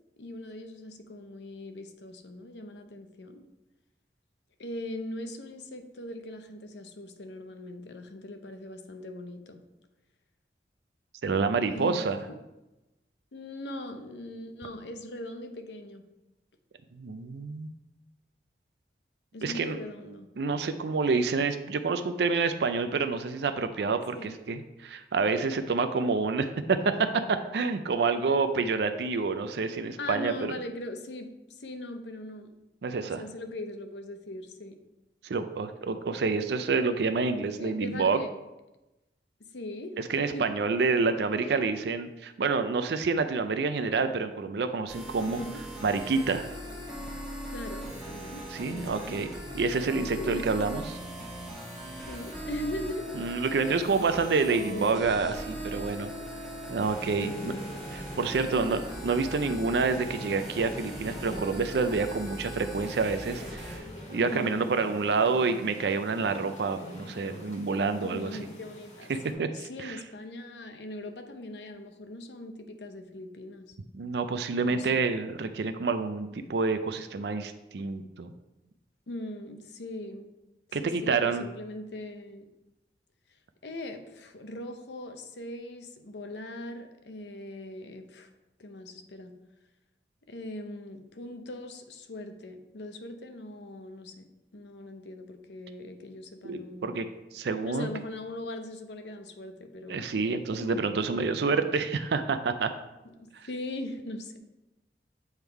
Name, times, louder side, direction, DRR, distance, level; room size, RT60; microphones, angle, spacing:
voice 1, 0.2-3.4 4.6-9.6 11.7-12.4 13.3-16.0 19.3-20.3 24.1-24.3 30.0-32.5 33.0-34.8 37.5-38.3 39.5-40.0 40.3-40.5 45.2-45.6 47.5-49.2 50.1-50.5 50.7-50.8 52.1-53.2 54.7-55.1 57.2-57.7 58.4-58.8 64.2-64.6 68.0-73.7 74.7-75.0 79.1-80.3 80.8-82.5 83.6-88.3 88.6-89.3 90.3-97.1 97.6-100.1 100.5-100.8 103.2-104.4, left 1 dB, 85° left, 7 dB, 0.7 m, -40 dB
voice 2, 11.2-12.2 16.9-17.7 19.4-19.8 20.4-30.5 32.8-33.2 35.2-38.2 40.0-45.4 45.8-46.5 48.5-49.3 49.5-51.0 53.2-56.1 56.7-57.5 57.9-63.8 64.1-68.4 69.1-70.0 73.9-78.3 80.7-81.5 96.4-97.1 97.3-97.9 99.9-102.7, right 4 dB, 75° right, 9 dB, 0.4 m, -28 dB
sound 1, 44.9-63.8, right 1 dB, 5° right, 1.2 m, -40 dB
sound 2, 56.8-69.3, left 1 dB, 40° left, 1.5 m, -45 dB
8.0 x 3.5 x 4.5 m, 0.99 s
head